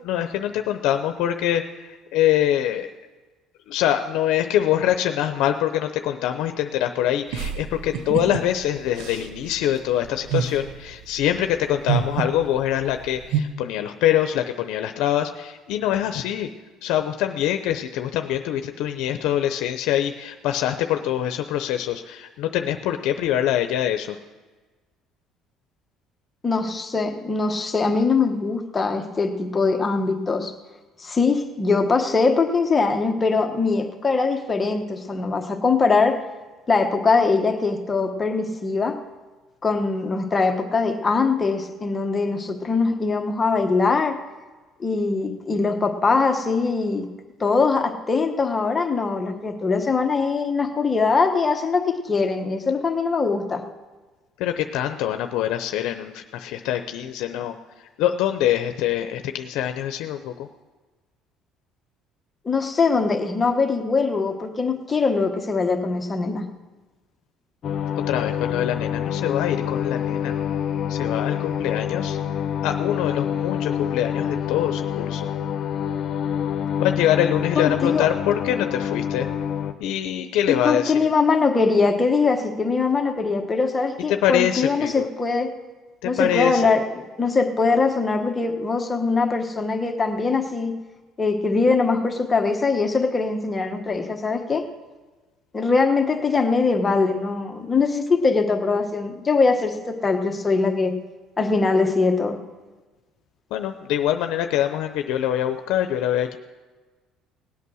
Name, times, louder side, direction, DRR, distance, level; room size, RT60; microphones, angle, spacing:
voice 1, 0.0-2.9 3.7-16.5 16.8-24.2 54.4-57.6 58.0-60.5 68.1-70.3 70.9-72.2 72.6-75.3 76.8-79.3 79.8-80.9 84.1-85.1 86.0-86.7 103.5-106.4, left 11 dB, 75° left, 7 dB, 0.7 m, -24 dB
sound 1, 7.3-13.4, right 8 dB, 80° right, 0.9 m, -29 dB
voice 2, 26.4-30.5 31.0-36.3 36.7-39.0 39.6-44.2 44.8-47.1 47.4-53.6 62.4-66.4 77.5-78.1 80.5-85.5 86.0-90.7 91.2-94.6 95.5-101.0 101.4-102.4, left 4 dB, 20° left, 4 dB, 1.1 m, -22 dB
sound 2, 67.6-79.7, left 8 dB, 50° left, 0.9 m, -27 dB
18.5 x 8.4 x 6.3 m, 1.3 s
cardioid pair, 130°, 0 cm